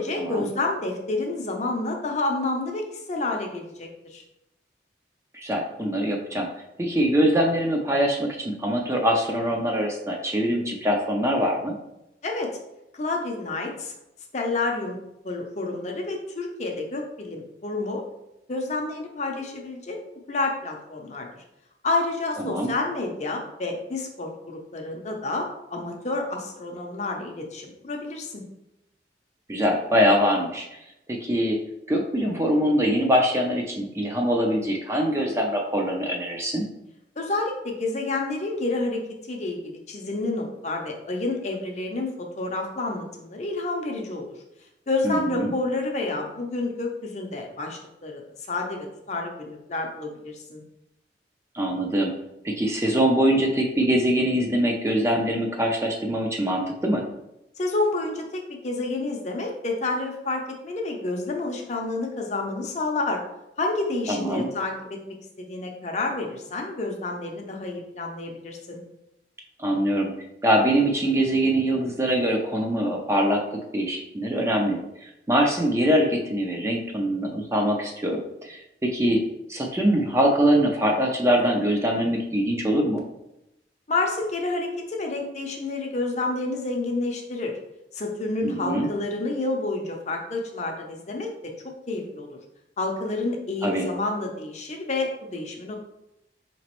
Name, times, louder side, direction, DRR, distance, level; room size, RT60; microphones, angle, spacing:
voice 1, 0.0-4.2 12.2-12.5 12.9-13.9 14.3-15.0 15.2-18.0 18.5-20.0 20.3-21.4 21.8-28.4 37.2-44.3 44.9-48.2 48.5-50.6 57.6-63.2 63.6-65.2 65.5-68.8 83.9-87.5 87.9-91.5 91.9-92.4 92.8-95.8, left 2 dB, 40° left, 2 dB, 0.6 m, -29 dB
voice 2, 5.3-6.5 6.8-11.7 22.4-22.7 29.5-30.8 31.1-31.6 31.9-36.6 45.0-45.5 51.5-52.1 52.4-57.0 64.1-64.5 69.6-70.1 70.4-73.5 73.7-79.2 79.5-83.0 88.4-88.9 93.6-93.8, equal, 15° right, 1 dB, 0.4 m, -23 dB
4.9 x 3.0 x 3.0 m, 0.89 s
head